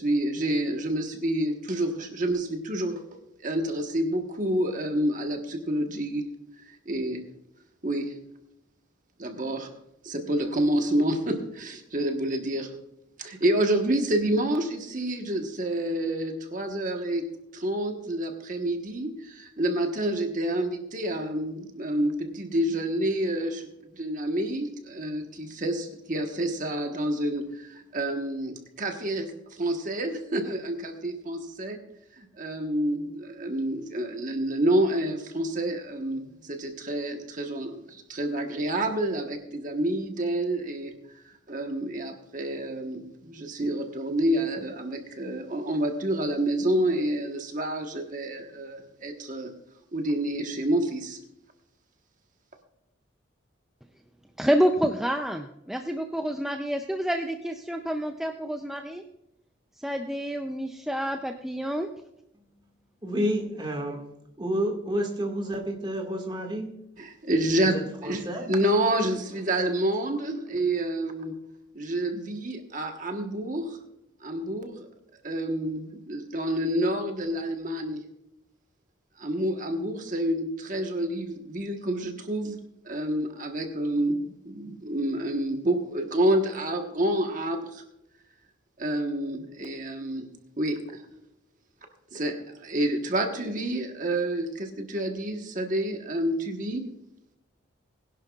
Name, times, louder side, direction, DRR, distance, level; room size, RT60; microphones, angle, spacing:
voice 1, 0.0-3.0 3.4-6.3 6.6-7.2 7.8-8.1 9.2-9.7 10.0-12.7 13.2-17.3 17.5-23.7 24.0-31.8 32.2-40.9 41.2-49.5 49.9-51.2 67.0-71.4 71.7-73.8 74.2-74.9 75.2-78.0 79.2-82.6 82.8-87.8 88.8-90.3 90.6-91.0 92.1-96.9, right 1 dB, 40° right, 4 dB, 1.3 m, -28 dB
voice 2, 54.4-59.0 59.8-61.9, equal, ahead, 4 dB, 0.4 m, -28 dB
voice 3, 63.0-64.0 64.4-66.8 67.6-68.5, equal, 20° right, 1 dB, 1.9 m, -30 dB
20.5 x 11.0 x 2.4 m, 0.84 s
head